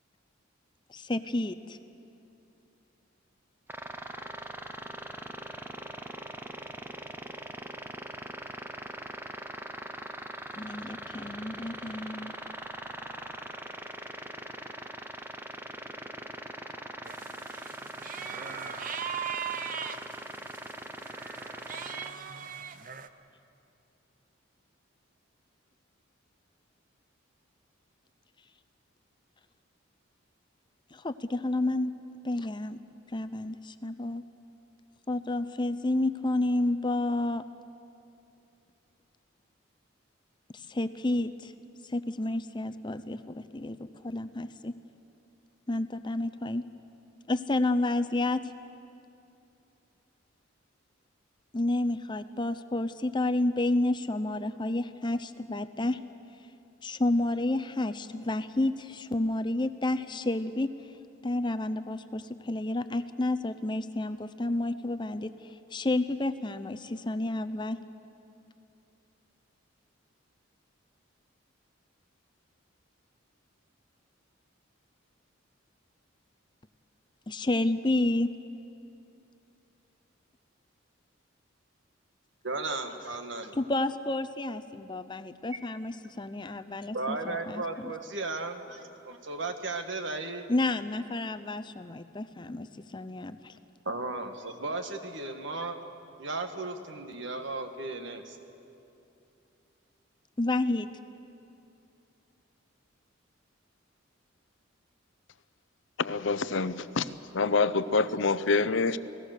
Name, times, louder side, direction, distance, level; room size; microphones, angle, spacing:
voice 1, 0.9-1.8 10.6-12.3 30.9-31.9 32.2-32.8 33.1-34.2 35.1-37.4 40.5-41.5 41.8-44.7 45.7-46.6 47.3-48.5 51.5-56.0 56.8-60.7 61.2-67.8 77.3-78.3 83.5-87.9 90.5-93.6 100.4-100.9, left 2 dB, 20° left, 0.6 m, -30 dB
sound 1, 3.7-22.1, right 1 dB, 10° right, 0.8 m, -41 dB
sound 2, 17.0-20.7 21.0-23.1, right 7 dB, 40° right, 0.8 m, -39 dB
voice 2, 82.4-83.6 86.9-90.5 93.9-95.8 96.2-98.4, right 3 dB, 60° right, 1.6 m, -35 dB
voice 3, 106.0-107.0 107.3-109.0, left 4 dB, 65° left, 0.7 m, -26 dB
29.0 x 18.0 x 6.6 m
head